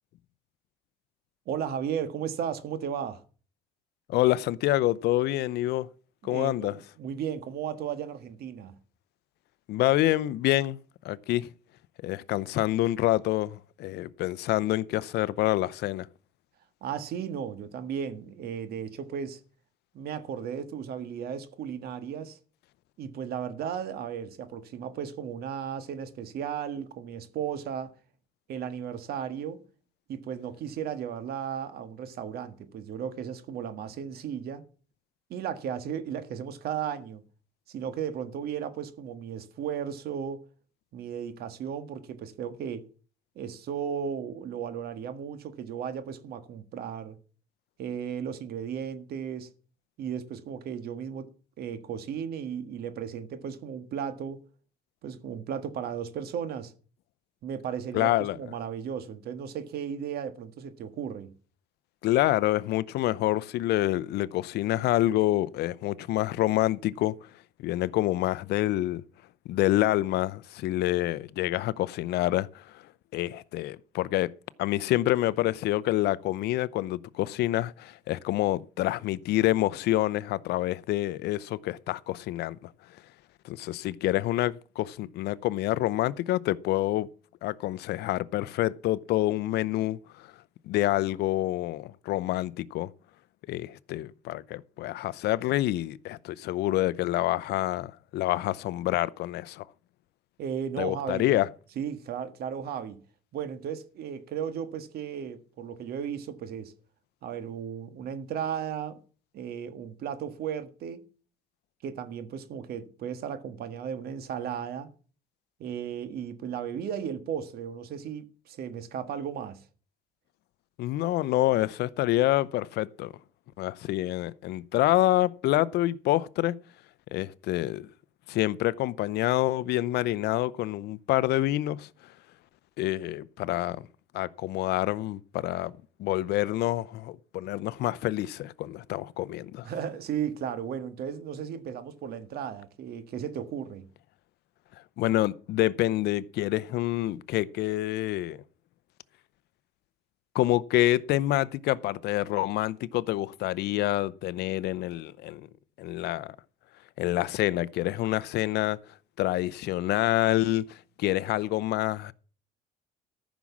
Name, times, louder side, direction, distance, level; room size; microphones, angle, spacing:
voice 1, 1.5-3.2 6.2-8.7 16.8-19.4 19.9-22.4 23.0-27.9 28.5-29.6 30.1-34.6 35.3-37.2 37.7-40.4 40.9-42.8 43.3-47.2 47.8-49.5 50.0-51.3 51.6-54.4 55.0-56.7 57.4-61.3 100.4-101.4 101.7-103.0 103.3-106.7 107.2-109.0 109.3-111.0 111.8-114.9 115.6-119.6 139.6-143.9, right 8 dB, 70° right, 1.7 m, -35 dB
voice 2, 4.1-5.9 6.2-6.8 9.7-10.8 11.0-11.5 12.0-16.1 57.9-58.4 62.0-67.2 67.6-69.0 69.5-72.8 73.1-74.3 74.6-82.6 83.4-87.1 87.4-90.3 90.7-92.9 93.5-99.6 100.8-101.5 120.8-123.1 123.6-126.6 127.1-127.9 128.3-131.9 132.8-133.9 134.1-135.7 136.0-139.7 145.0-148.4 150.3-155.5 155.8-156.4 157.0-158.8 159.2-162.1, left 15 dB, 75° left, 0.6 m, -27 dB
14.0 x 6.2 x 7.3 m
cardioid pair, 110°, 17 cm